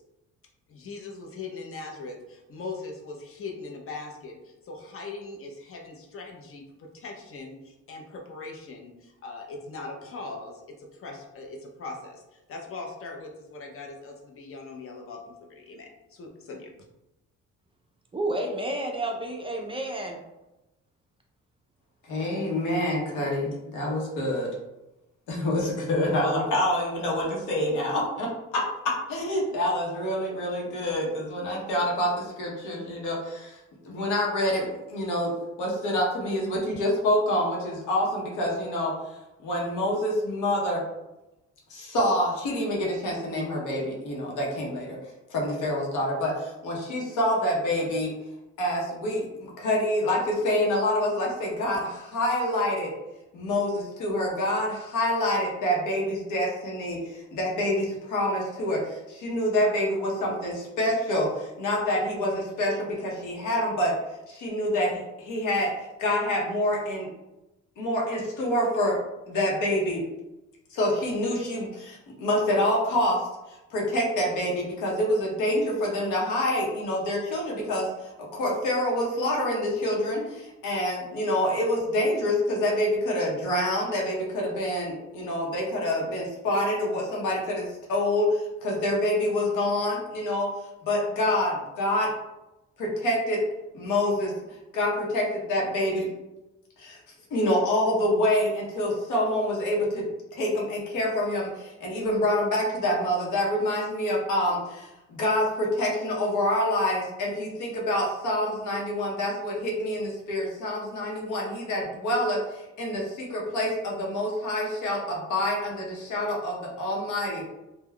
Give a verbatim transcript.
Jesus was hidden in Nazareth. Moses was hidden in a basket. So hiding is heaven's strategy for protection and preparation. Uh, it's not a pause. It's a press. Uh, it's a process. That's what I'll start with. This is what I got is L to the B. Y'all know me. I love all things liberty. Amen. Swoop. Some you. Ooh, amen, L B. Amen. Amen, Cuddy. That was good. That was good. I don't, I don't even know what to say now. That was really, really good. Because when I thought about the scriptures, you know, when I read it, you know, what stood out to me is what you just spoke on, which is awesome because, you know, when Moses' mother saw, she didn't even get a chance to name her baby, you know, that came later from the Pharaoh's daughter. But when she saw that baby, as we, Cuddy, like you're saying, a lot of us like to say, God highlighted Moses to her. God highlighted that baby's destiny, that baby's promise to her. She knew that baby was something special. Not that he wasn't special because she had him, but she knew that he had, God had more in, more in store for that baby. So she knew she must at all costs protect that baby because it was a danger for them to hide, you know, their children because, of course, Pharaoh was slaughtering the children. And, you know, it was dangerous because that baby could have drowned. That baby could have been, you know, they could have been spotted or what somebody could have told because their baby was gone, you know. But God, God protected Moses. God protected that baby, you know, all the way until someone was able to take him and care for him and even brought him back to that mother. That reminds me of um, God's protection over our lives. If you think about Psalms ninety-one, that's what hit me in the spirit. Psalms ninety-one, he that dwelleth in the secret place of the Most High shall abide under the shadow of the Almighty.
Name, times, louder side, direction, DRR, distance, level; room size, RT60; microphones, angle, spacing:
voice 1, 0.7-16.7, left 3 dB, 45° left, 1 dB, 0.7 m, -40 dB
voice 2, 18.1-20.2, right 1 dB, 20° right, 1 dB, 0.4 m, -30 dB
voice 3, 22.1-24.5 25.3-33.6 33.8-35.3 35.6-38.9 39.4-40.8 41.7-45.0 45.3-48.1 48.6-52.9 53.3-63.9 64.3-67.1 67.8-69.0 69.3-70.0 70.7-90.5 90.8-92.1 92.8-93.4 93.7-94.3 94.7-96.1 96.8-97.0 97.3-100.1 100.3-117.5, left 1 dB, 90° left, -2 dB, 0.9 m, -27 dB
3.4 x 2.2 x 2.2 m, 0.97 s
cardioid pair, 90°, 30 cm